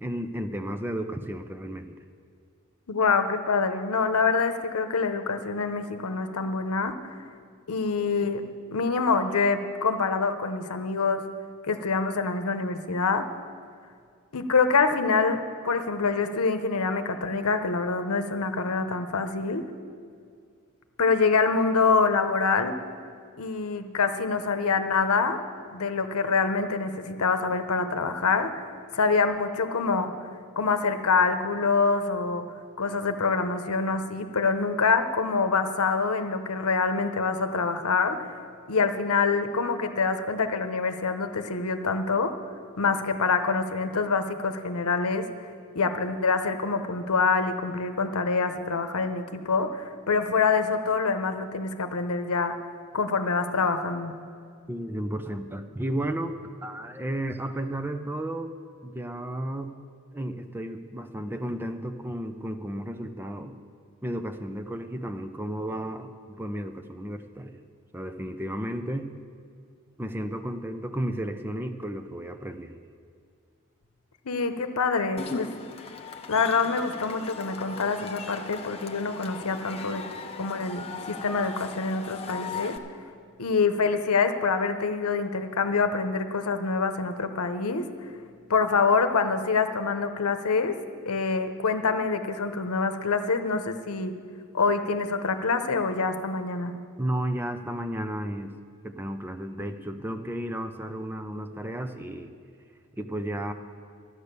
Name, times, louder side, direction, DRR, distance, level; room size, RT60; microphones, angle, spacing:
voice 1, 0.0-1.9 54.7-56.4 56.6-58.5 58.8-59.7 60.1-63.6 64.0-67.6 67.9-69.1 70.0-72.8 97.0-98.5 98.8-102.3 102.9-103.5, right 1 dB, 10° right, 8 dB, 0.5 m, -33 dB
voice 2, 2.9-7.0 7.7-11.2 11.7-13.3 14.3-19.6 21.0-22.8 23.4-25.4 25.7-28.5 28.9-30.1 30.6-32.5 32.8-38.3 38.7-42.4 42.8-45.3 45.7-52.6 52.9-54.2 74.2-75.5 76.3-80.0 80.4-82.8 83.4-87.9 88.5-90.8 91.1-94.2 94.5-96.7, left 4 dB, 90° left, 8 dB, 0.9 m, -25 dB
Cheering / Crowd, 75.2-82.8, left 4 dB, 25° left, 0.7 m, -38 dB
13.5 x 9.5 x 6.7 m, 2.2 s
head